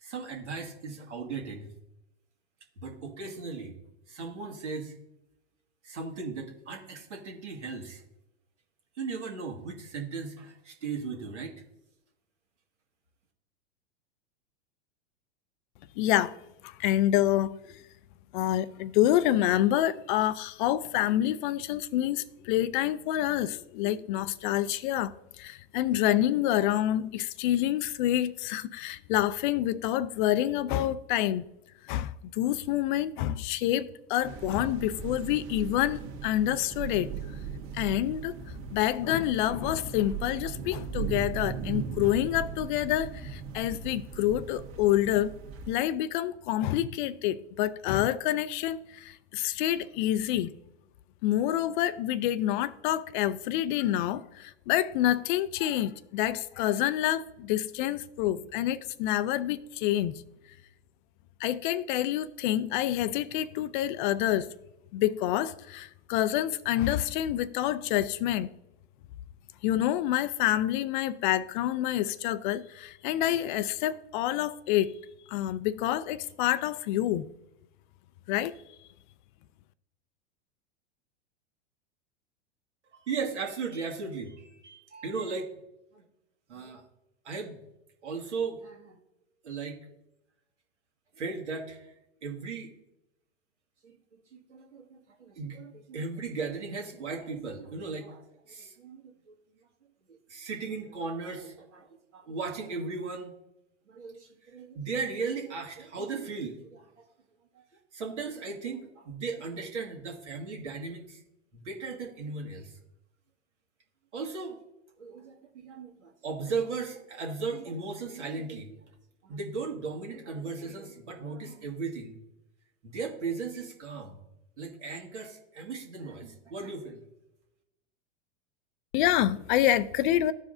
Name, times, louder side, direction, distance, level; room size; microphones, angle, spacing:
voice 1, 0.0-1.7 2.8-3.8 4.1-4.9 5.8-8.0 9.0-11.6 82.9-85.5 85.9-86.0 86.5-86.8 87.2-87.6 88.0-89.0 89.4-89.9 91.2-91.9 92.2-92.7 93.8-94.0 94.3-99.3 100.1-103.3 103.9-107.1 107.5-107.7 107.9-111.2 111.5-112.8 114.1-114.6 115.0-115.4 115.6-118.8 119.2-122.2 122.8-124.2 124.6-127.0, right 4 dB, 80° right, 1.9 m, -37 dB
voice 2, 16.0-16.4 16.6-17.8 18.3-31.5 31.8-37.1 37.7-38.4 38.7-45.3 45.7-50.5 51.2-60.2 61.4-64.5 64.9-68.5 69.6-75.0 75.3-77.3 78.3-78.6 128.9-130.3, left 13 dB, 45° left, 0.4 m, -27 dB
City thunderclap, 34.2-45.7, right 7 dB, 35° right, 1.4 m, -38 dB
14.5 x 4.9 x 2.6 m
hypercardioid pair, 105°, 35 cm